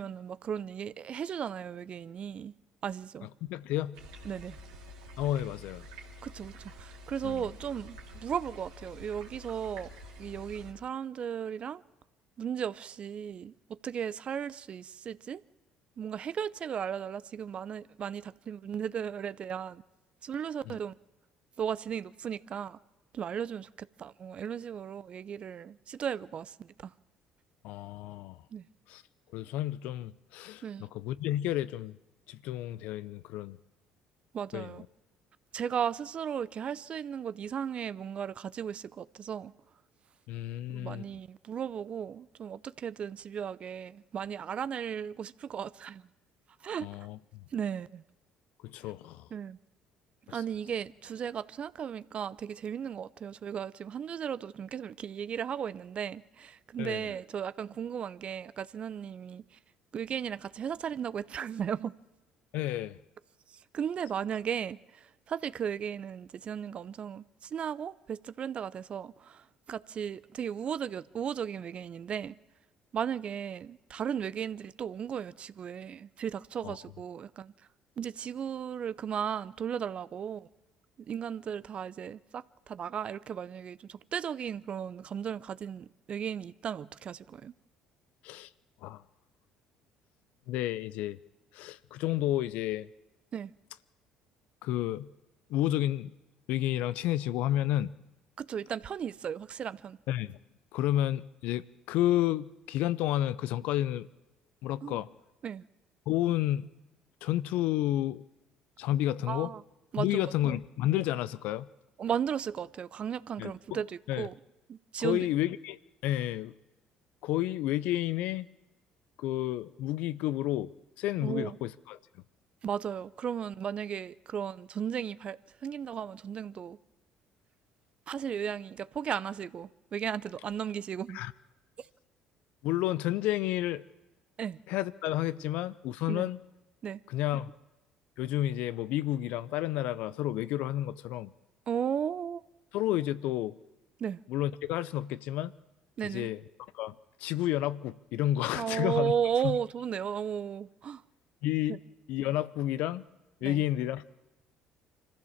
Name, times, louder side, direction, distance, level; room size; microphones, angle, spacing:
voice 1, 0.0-2.5 2.8-3.3 4.2-4.6 6.2-9.9 10.2-11.8 12.4-13.5 13.8-15.4 16.0-19.8 20.2-21.0 21.6-22.8 23.1-23.7 24.0-26.9 28.5-28.6 30.6-30.9 34.3-34.8 35.5-39.5 40.7-46.0 46.6-46.9 47.5-48.0 49.3-49.6 50.3-59.4 59.9-61.9 63.5-64.8 65.3-72.3 72.9-77.5 78.0-80.5 81.0-87.5 93.3-93.5 98.4-100.0 104.8-105.0 105.4-105.6 109.3-109.6 109.9-110.2 112.0-114.3 114.7-115.3 121.2-121.6 122.6-126.8 128.1-131.2 131.8-131.9 134.4-134.6 136.1-136.3 136.8-137.0 141.7-142.4 144.0-144.2 146.0-146.3 148.6-151.0 151.7-151.8 153.4-153.6, right 8 dB, 50° right, 0.7 m, -35 dB
voice 2, 3.4-4.0 5.2-5.9 7.2-7.5 20.7-20.8 27.6-28.4 28.9-29.0 29.3-32.0 32.3-33.6 34.5-34.9 40.3-41.1 46.8-47.4 48.6-49.3 50.3-50.4 56.8-57.1 62.5-63.0 76.6-76.8 88.2-88.5 88.8-89.0 90.5-91.2 91.5-92.9 94.6-95.1 95.5-96.1 96.5-97.9 100.1-100.4 100.7-104.1 104.6-105.1 106.1-106.7 107.2-108.2 108.8-109.5 110.0-111.7 113.4-113.8 114.1-114.3 115.0-116.5 117.2-118.5 119.2-120.7 121.0-122.0 131.1-131.3 132.6-133.8 134.7-136.4 137.1-137.5 138.2-141.3 142.7-143.6 144.3-145.5 146.0-146.4 146.7-149.1 149.4-149.6 151.4-151.8 152.1-153.0 153.4-154.0, left 14 dB, 70° left, 0.6 m, -31 dB
sound 1, 3.9-10.7, equal, 85° right, 3.1 m, -48 dB
25.5 x 15.0 x 7.2 m
hypercardioid pair, 60°, 3 cm